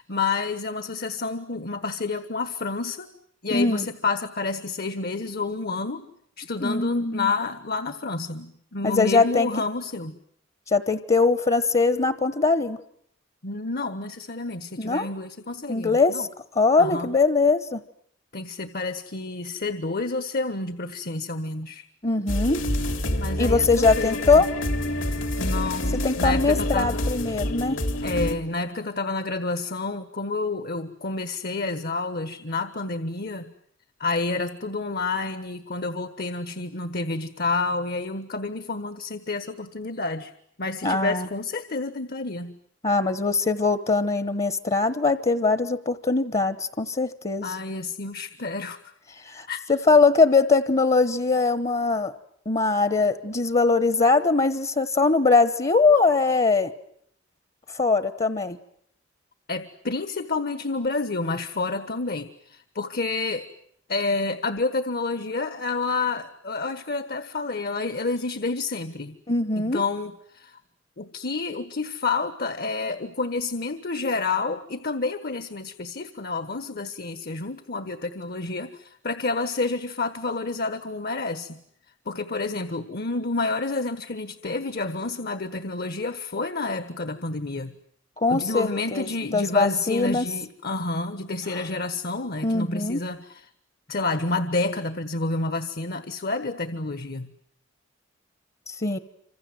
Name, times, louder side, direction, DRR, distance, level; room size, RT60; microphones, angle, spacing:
voice 1, 0.0-3.1 3.4-6.1 6.4-10.2 13.4-16.3 16.8-17.1 18.3-21.8 23.2-24.4 25.4-27.0 28.0-33.5 34.0-40.3 40.6-42.6 47.4-48.8 49.5-49.6 59.5-63.5 63.9-69.2 69.6-70.6 71.0-81.6 82.0-87.7 88.3-93.5 93.9-97.3, left 3 dB, 55° left, 11 dB, 1.4 m, -29 dB
voice 2, 3.5-3.9 6.6-7.3 8.8-9.5 10.7-12.8 14.8-15.1 15.7-16.3 16.5-17.8 22.0-22.6 23.4-24.5 26.0-27.8 40.8-41.3 42.8-47.6 49.2-52.1 52.5-56.7 57.7-58.6 69.3-69.8 88.2-90.3 91.5-91.7 92.4-93.0 98.7-99.0, left 3 dB, 35° left, 12 dB, 1.1 m, -22 dB
sound 1, 22.3-28.3, left 1 dB, 75° left, 3.4 m, -27 dB
28.0 x 26.0 x 7.9 m, 0.72 s
head